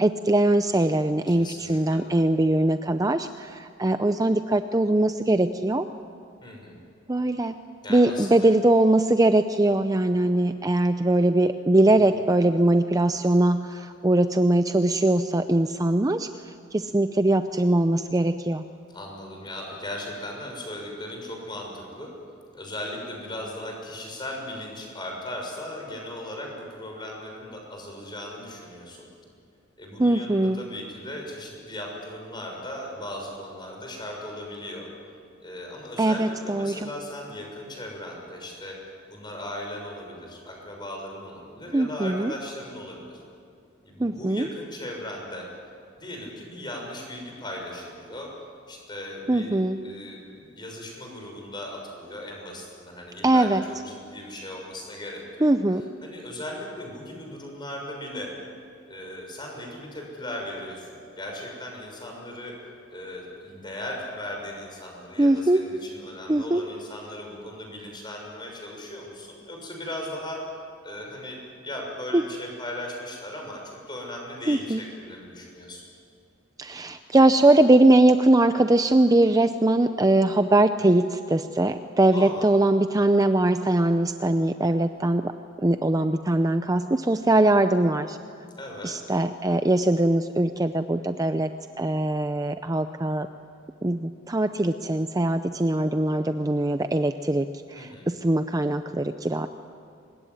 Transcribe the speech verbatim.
Etkileyen şeyler, hani, en küçüğünden en büyüğüne kadar. Eee, o yüzden dikkatli olunması gerekiyor. Böyle. Yani, Bir aslında bedeli de olması gerekiyor. Yani, hani, eğer ki böyle bir bilerek böyle bir manipülasyona uğratılmaya çalışıyorsa insanlar, kesinlikle bir yaptırım olması gerekiyor. Anladım. Ya, gerçekten de, hani, söylediklerin çok mantıklı. Özellikle biraz daha kişisel bilinç artarsa genel olarak bu problemlerin de azalacağını düşünüyorsun. E, Hı bunun yanında hı. tabii ki de çeşitli yaptırımlar da bazı konularda şart olabiliyor. Eee, ama Evet, özellikle doğru. mesela sen yakın çevrende, işte, bunlar ailen olabilir, akrabaların olabilir Hı ya da hı. arkadaşların olabilir. İ Hı bu hı. yakın çevrende diyelim ki bir yanlış bilgi paylaşılıyor. İşte, Hı bir, hı. eee, yazışma grubunda atılıyor en basitinden. Hani, illaki çok Evet. ciddi bir şey olmasına gerek Hı yok. hı. Hani, özellikle bu gibi durumlarda bile Eee, sen ne gibi tepkiler veriyorsun? Gerçekten insanları, eee, değer verdiğin insanları Hı ya da hı. senin için Hı önemli hı. olan insanları bu konuda bilinçlendirmeye çalışıyor musun? Yoksa biraz daha, eee, hani, "Ya, böyle bir şey paylaşmışlar ama çok da önemli Hı değil." hı. şeklinde mi düşünüyorsun? Ya, şöyle, benim en yakın arkadaşım bir resmen, eee, haber teyit sitesi. Devlette A! olan biten ne varsa, yani, işte, hani, devletten ba hani, olan bitenden kastım sosyal yardımlar. Evet. İşte, eee, yaşadığımız ülkede burada devlet, eee, halka tatil için, seyahat için yardımlarda bulunuyor ya da elektrik, Hı hı. ısınma kaynakları, kira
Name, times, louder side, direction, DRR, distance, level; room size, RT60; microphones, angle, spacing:
voice 1, 0.0-5.9 7.1-7.5 7.9-16.3 16.7-18.6 30.0-30.6 36.0-36.9 41.7-42.3 44.0-44.5 49.3-49.8 53.2-53.6 55.4-55.8 65.2-65.6 66.3-66.6 74.5-74.8 76.6-85.3 85.6-88.2 88.8-91.5 91.8-93.3 93.8-99.5, right 1 dB, 20° right, 9 dB, 0.5 m, -21 dB
voice 2, 1.3-2.0 6.4-6.8 7.8-8.5 11.8-12.1 18.9-22.1 22.5-29.1 29.8-34.9 35.4-38.8 39.1-43.2 43.8-45.5 46.0-48.3 48.7-58.3 58.9-62.5 62.9-70.4 70.8-75.8 82.1-82.5 88.6-89.0 97.7-98.1, left 1 dB, 25° left, 0 dB, 6.5 m, -38 dB
24.5 x 20.5 x 9.8 m, 2.4 s
head